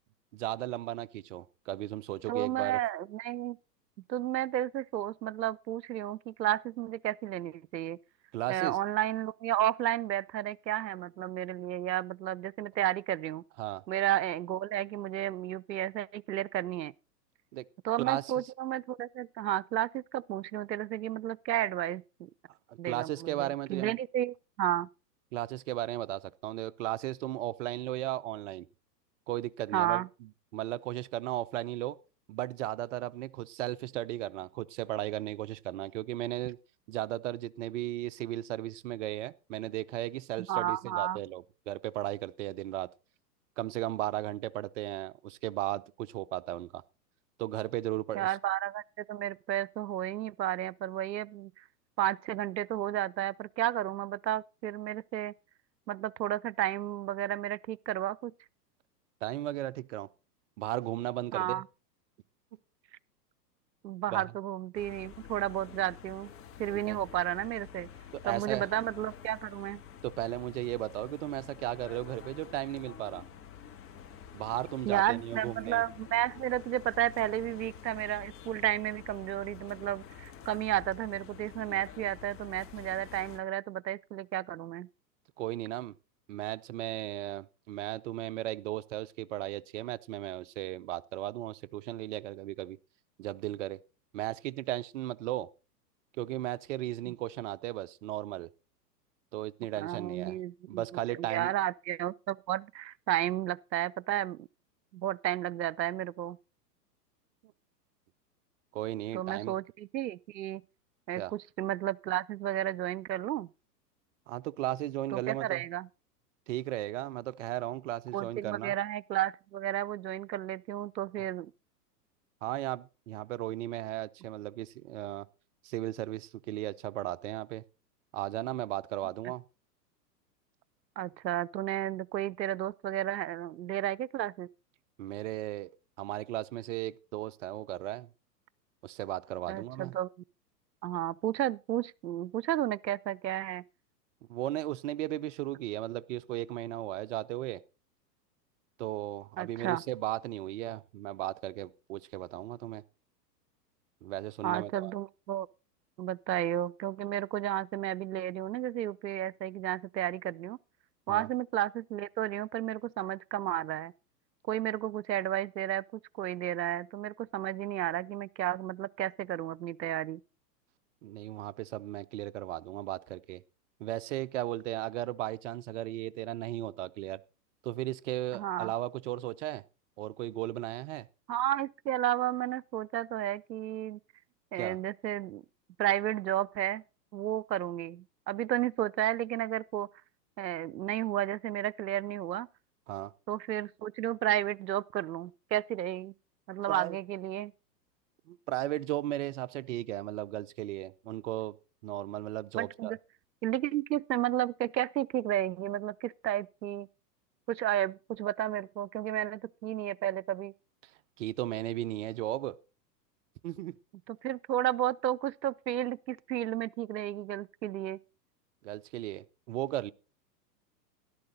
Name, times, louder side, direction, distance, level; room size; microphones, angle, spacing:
voice 1, 0.3-2.8 8.3-8.8 13.6-13.8 17.5-17.6 18.0-18.3 22.7-24.0 25.3-28.7 29.3-32.0 32.3-36.6 36.9-42.9 43.6-46.8 47.4-48.3 59.2-60.1 60.6-61.6 64.1-64.2 66.8-67.0 68.2-68.6 70.0-73.2 74.3-75.8 85.4-85.9 86.3-92.8 93.2-93.8 94.1-95.5 96.2-98.5 99.3-100.4 100.7-101.5 107.4-107.5 108.7-109.6 111.2-111.3 114.3-115.6 116.5-118.7 122.4-125.3 125.6-127.6 128.1-129.4 135.0-135.7 136.0-138.1 138.8-140.0 144.3-147.6 148.8-152.8 154.0-154.9 161.1-161.3 171.0-173.4 173.8-177.2 177.6-179.6 180.0-181.1 184.6-184.8 192.9-193.1 196.7-197.0 198.3-201.6 201.8-202.9 211.2-212.6 213.4-213.7 218.6-219.9, right 15 dB, 50° right, 0.7 m, -35 dB
voice 2, 2.3-3.6 4.1-8.0 8.5-13.4 13.9-16.9 17.8-22.3 22.8-24.9 29.7-30.1 40.5-41.2 48.1-51.6 52.0-55.3 55.9-58.3 61.3-61.6 63.8-66.3 66.6-67.9 68.3-69.8 74.9-84.9 97.1-97.2 99.8-100.8 101.2-104.4 104.9-106.4 109.1-110.6 111.1-113.5 115.1-115.9 118.1-121.5 131.0-134.5 139.5-140.1 140.8-143.6 149.4-149.8 154.4-155.5 156.0-160.6 161.1-163.9 164.5-165.8 166.2-170.2 178.3-178.7 181.3-184.0 184.5-185.4 185.8-186.8 187.1-189.9 190.4-192.5 193.3-196.1 196.5-197.5 202.5-203.0 203.4-206.9 207.5-210.5 214.1-218.0, right 13 dB, 85° right, 0.6 m, -32 dB
Shenzhen roof ambience, 64.7-83.4, left 8 dB, 25° left, 1.7 m, -49 dB
13.0 x 11.5 x 3.9 m
hypercardioid pair, 120°, 50 cm